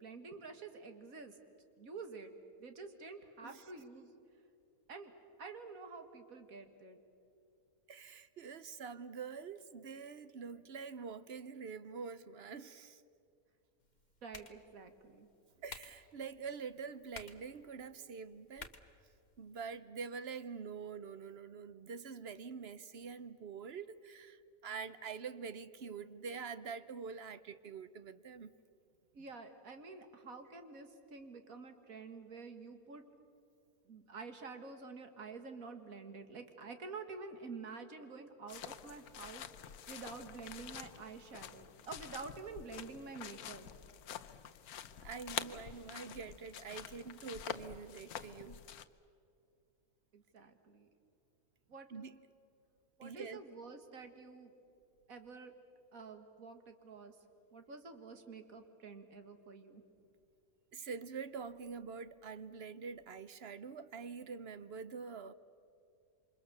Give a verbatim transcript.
Blending brushes exist. Use it. They just didn't have to use. And I don't know how people get it. You know, some girls, they look like walking rainbows, man. Right, exactly. Like a little blending could have saved them, but they were like, no, no, no, no, no. This is very messy and bold, and I look very cute. They had that whole attitude with them. Yeah, I mean, how can this thing become a trend where you put eyeshadows on your eyes and not blend it? Like, I cannot even imagine going out of my house without blending my eyeshadow or without even blending my makeup. I know, I know, I get it. I can totally relate to you. Exactly. What The- What is the Yes. worst that you ever uh, walked across? What was the worst makeup trend ever for you? Since we're talking about unblended eyeshadow, I remember the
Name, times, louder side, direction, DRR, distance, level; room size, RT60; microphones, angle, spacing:
voice 1, 0.0-1.4 1.8-2.3 2.6-4.1 4.9-5.1 5.4-7.0 14.2-15.3 29.1-33.1 33.9-43.7 50.1-50.9 51.7-51.9 53.0-54.5 55.1-55.5 55.9-57.2 57.5-59.8, right 4 dB, 70° right, 7 dB, 2.2 m, -49 dB
voice 2, 7.9-13.0 15.6-18.7 19.4-28.5 45.0-48.6 51.9-52.2 53.0-53.4 60.7-65.3, right 5 dB, 55° right, 14 dB, 0.8 m, -46 dB
sound 1, 13.8-19.8, left 4 dB, 35° left, 1.2 m, -56 dB
Walking in forest, 38.5-48.8, left 9 dB, 85° left, 1.3 m, -47 dB
28.5 x 25.5 x 6.9 m, 2.5 s
omnidirectional pair, 1.5 m